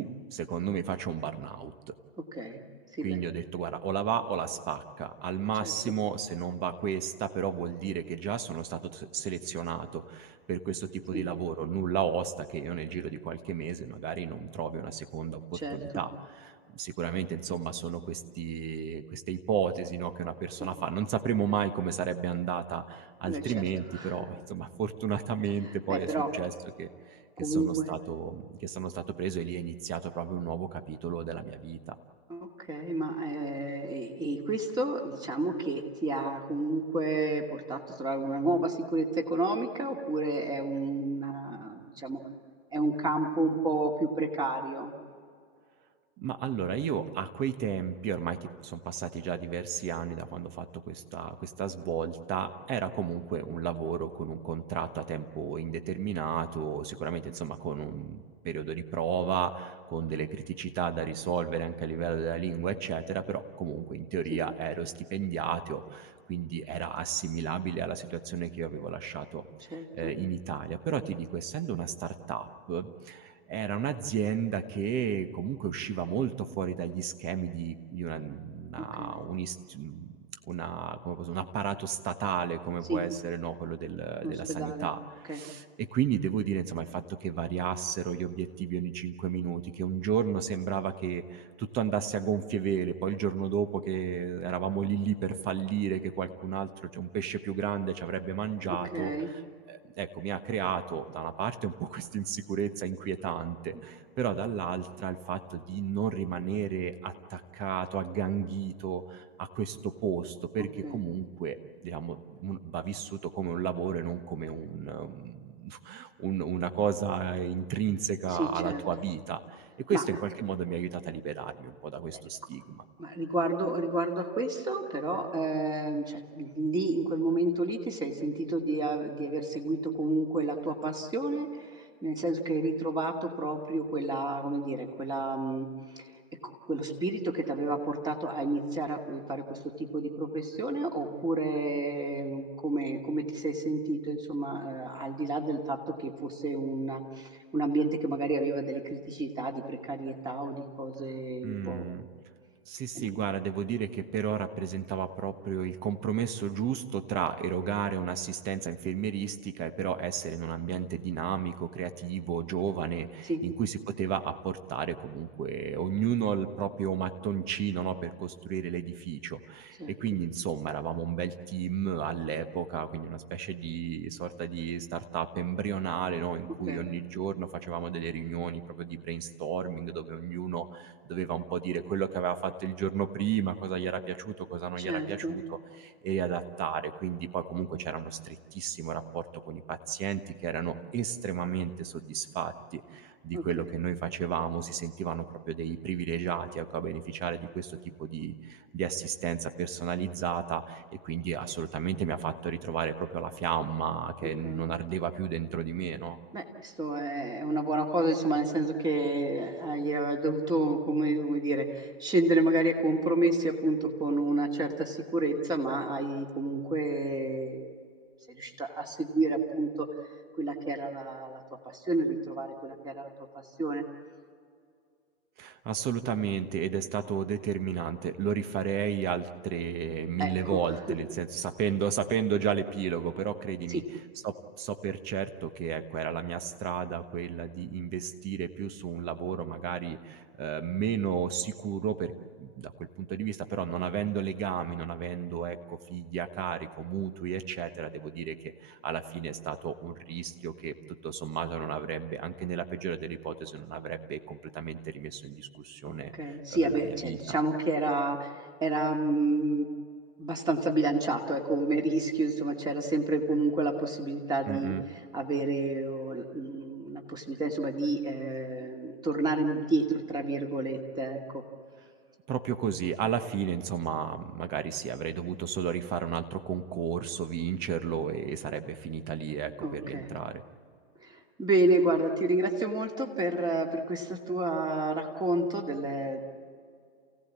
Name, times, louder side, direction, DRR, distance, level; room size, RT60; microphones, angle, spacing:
voice 1, 0.0-1.9 3.0-32.0 46.2-80.1 80.5-99.4 99.7-111.6 111.8-122.8 151.4-152.1 152.7-206.2 225.4-233.8 234.2-242.1 242.4-248.4 248.6-250.7 251.0-257.2 264.5-264.8 272.3-280.4, right 9 dB, 30° right, 10 dB, 1.3 m, -33 dB
voice 2, 2.3-2.6 3.0-3.2 5.6-5.7 11.1-11.2 15.6-16.0 20.6-20.7 23.2-23.6 23.9-24.2 25.9-26.3 27.4-27.9 32.3-42.2 42.7-44.9 64.3-64.4 69.7-70.1 78.8-79.2 82.9-83.0 84.2-84.9 85.3-85.4 98.6-99.3 110.6-111.0 118.4-118.8 119.9-120.0 123.0-135.7 135.9-136.0 136.7-145.8 146.0-151.9 153.0-153.2 163.3-163.4 169.8-169.9 176.7-176.9 184.8-185.4 193.3-193.4 204.4-204.7 206.3-217.7 218.3-219.9 220.4-221.4 221.7-223.1 223.3-223.8 230.2-230.6 230.9-231.0 233.7-233.8 255.8-259.7 260.2-264.7 265.1-271.4 279.6-280.2 281.0-286.2, right 2 dB, 10° right, 3 dB, 2.4 m, -30 dB
28.5 x 17.0 x 8.7 m, 2.2 s
hypercardioid pair, 130°, 33 cm